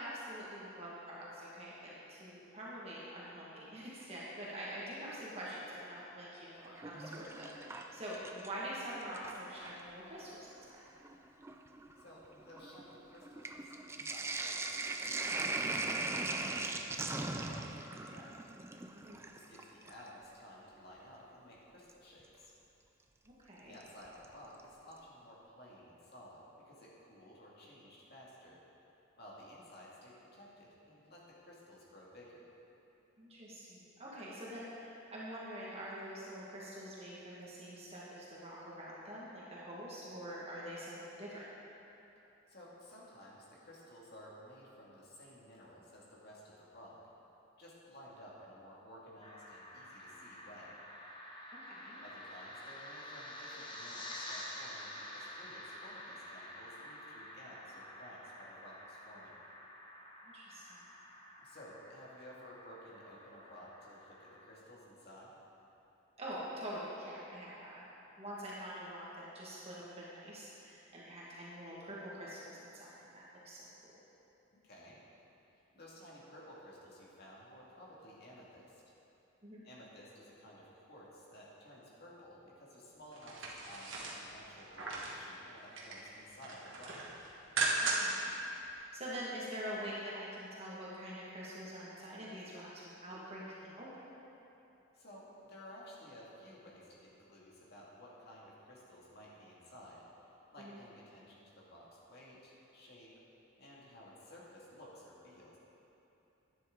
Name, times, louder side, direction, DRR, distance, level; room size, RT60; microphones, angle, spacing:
voice 1, 0.0-10.8 18.9-19.2 23.2-23.8 33.2-41.4 51.5-52.0 60.2-60.8 66.2-67.9 68.2-73.9 79.4-79.6 87.9-88.3 88.9-93.9 100.6-100.7, equal, 30° right, -7 dB, 1.7 m, -45 dB
Sink (filling or washing), 6.6-8.7 9.0-9.8 10.6-10.7 11.0-20.1 21.9-22.0 23.8-24.3 24.6-24.7 24.9-25.0, right 3 dB, 10° right, 0.3 m, -40 dB
voice 2, 12.0-18.4 19.3-22.5 23.6-28.6 29.2-32.4 42.5-47.0 47.6-50.7 52.0-59.3 61.4-65.4 74.6-75.0 75.7-78.8 79.6-87.0 94.9-100.0 100.5-103.1 103.6-105.6, equal, 50° left, -6 dB, 2.1 m, -55 dB
sound 1, 49.2-64.5, left 1 dB, 25° left, 0.9 m, -49 dB
sound 2, 83.1-85.2 85.6-86.1 86.4-88.2 88.6-88.7, right 3 dB, 65° right, 1.6 m, -36 dB
11.0 x 9.8 x 3.8 m, 2.9 s
head